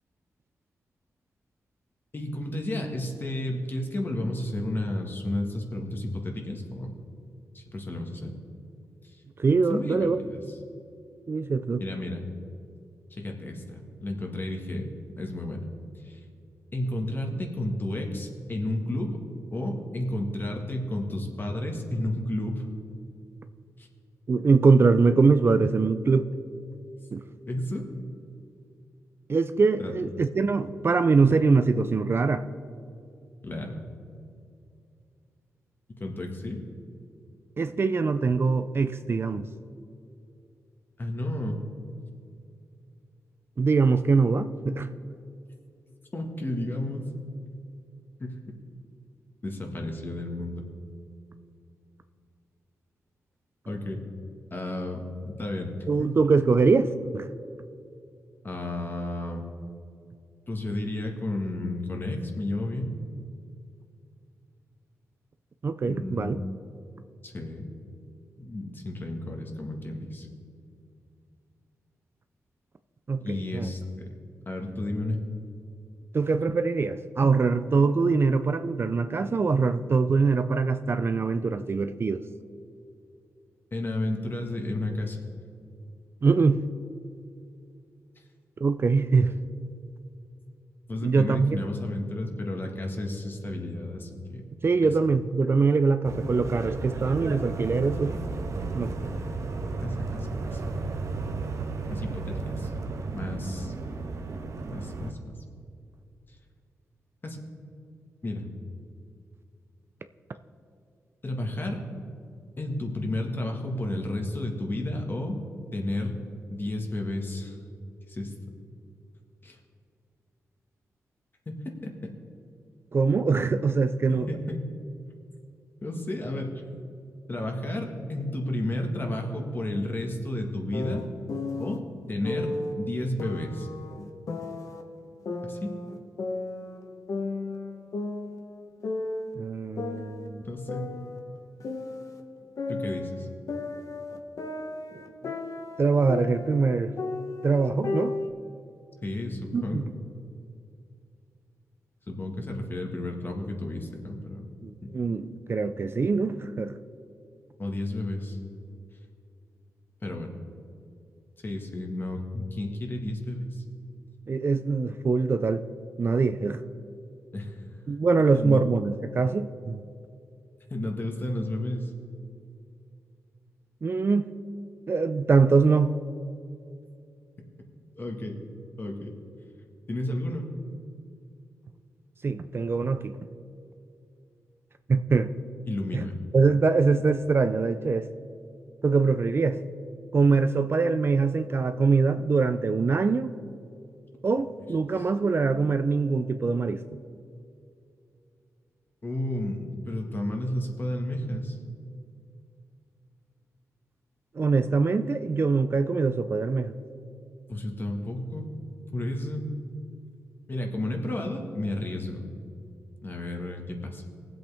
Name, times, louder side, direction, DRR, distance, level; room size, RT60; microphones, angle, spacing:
voice 1, 2.1-7.0 7.5-8.3 9.0-9.2 9.7-10.4 11.8-12.2 13.2-14.9 15.2-15.7 16.0-16.2 16.7-19.2 19.5-22.6 23.8-23.9 27.5-27.8 29.8-30.0 33.4-33.8 36.0-36.6 41.0-41.6 46.1-47.1 48.2-48.3 49.4-50.6 53.7-54.0 54.5-55.7 56.0-56.1 58.4-59.4 60.5-62.9 65.9-66.4 67.2-67.7 68.4-70.3 73.2-74.1 74.5-75.2 83.7-85.2 90.9-94.4 94.8-94.9 99.8-100.6 101.9-102.7 103.1-103.7 104.7-105.3 107.2-107.4 108.2-108.5 111.2-111.8 112.6-115.4 115.7-116.2 116.5-117.6 118.1-118.3 119.4-119.6 121.5-121.6 124.1-124.6 125.8-126.5 127.3-131.0 131.6-131.8 132.1-132.5 132.8-133.7 135.5-135.7 140.4-140.9 142.7-143.3 149.0-149.8 152.1-154.5 154.8-154.9 157.6-158.4 160.0-160.3 161.4-163.6 167.3-167.5 168.3-168.6 170.7-171.9 178.0-178.4 178.8-179.1 179.9-180.5 185.7-186.2 195.0-195.1 199.0-201.6 207.5-208.5 208.9-209.5 210.5-212.3 213.0-214.0, left 1 dB, 35° left, 2 dB, 1.7 m, -32 dB
voice 2, 9.4-10.2 11.3-11.8 24.3-26.3 27.1-27.2 29.3-32.4 37.6-39.5 43.6-44.9 55.9-57.3 65.6-66.4 73.1-73.7 76.1-82.2 86.2-86.6 88.6-89.3 91.0-91.6 94.6-98.1 98.7-98.9 122.9-124.3 139.4-140.4 144.9-145.3 145.8-146.9 147.4-148.2 149.5-149.9 154.6-156.8 164.3-165.7 166.0-166.6 167.9-169.8 173.8-174.3 174.9-175.9 182.2-183.2 184.9-185.3 185.9-186.0 186.3-188.1 188.8-189.6 190.1-193.3 194.2-196.8 204.3-206.7, right 4 dB, 45° right, 11 dB, 0.4 m, -23 dB
sound 1, 96.0-105.1, right 3 dB, 60° right, 0.9 m, -33 dB
sound 2, 130.7-131.8 132.2-132.7 133.2-134.8 135.3-136.8 137.1-138.6 138.8-139.3 139.8-142.2 142.6-146.7 147.0-148.3, left 3 dB, 65° left, 1.0 m, -34 dB
18.5 x 7.9 x 3.5 m, 2.5 s
cardioid pair, 65°, 6 cm